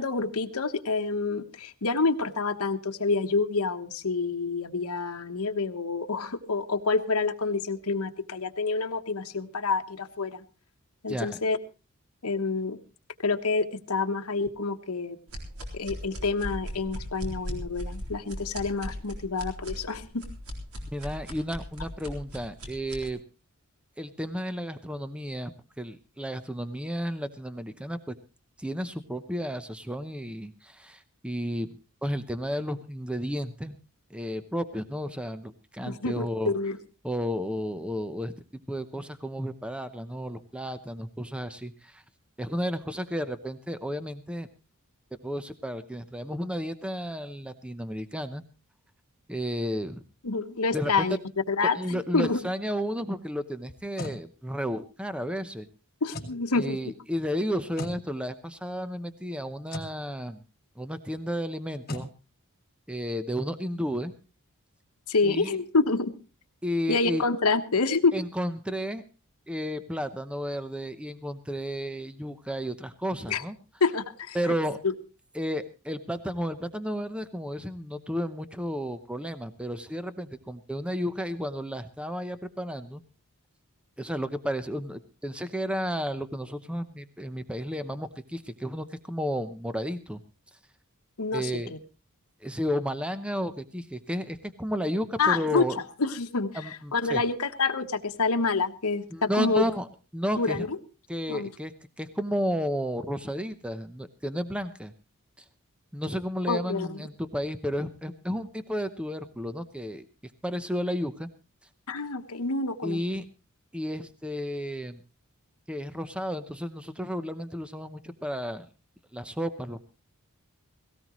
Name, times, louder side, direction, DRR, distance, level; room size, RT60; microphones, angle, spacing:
voice 1, 0.0-10.4 11.0-11.6 12.2-12.8 13.2-15.2 15.7-20.2 35.9-36.8 50.2-51.2 51.5-52.4 56.0-56.8 65.1-66.1 66.9-68.1 73.3-73.4 73.8-74.4 74.8-74.9 91.2-91.8 95.2-96.5 96.9-99.7 100.4-100.8 101.3-101.5 106.5-107.0 111.9-113.0, left 4 dB, 75° left, 7 dB, 1.1 m, -27 dB
voice 2, 11.1-11.4 20.9-23.2 24.0-25.5 25.8-28.1 28.6-33.8 34.1-36.5 37.0-42.0 42.4-44.5 45.2-48.4 49.3-50.0 50.7-51.1 51.8-55.7 56.5-60.4 60.8-62.1 62.9-64.1 65.2-65.6 66.6-67.2 68.1-69.0 69.5-73.6 74.3-74.8 75.3-83.0 84.0-90.2 91.3-91.7 92.4-95.8 96.5-97.2 99.1-99.9 100.1-100.7 101.1-101.7 102.0-104.9 105.4-105.5 105.9-110.0 110.4-111.3 112.8-113.2 113.7-115.0 115.7-118.7 119.1-119.8, equal, 5° right, 11 dB, 0.8 m, -32 dB
sound 1, 15.3-23.1, equal, 80° right, 3.8 m, -38 dB
sound 2, 53.7-54.2 56.1-56.4 57.8-58.0 59.7-59.9 61.9-62.1, left 1 dB, 45° left, 2.4 m, -36 dB
17.5 x 17.5 x 3.1 m, 0.32 s
head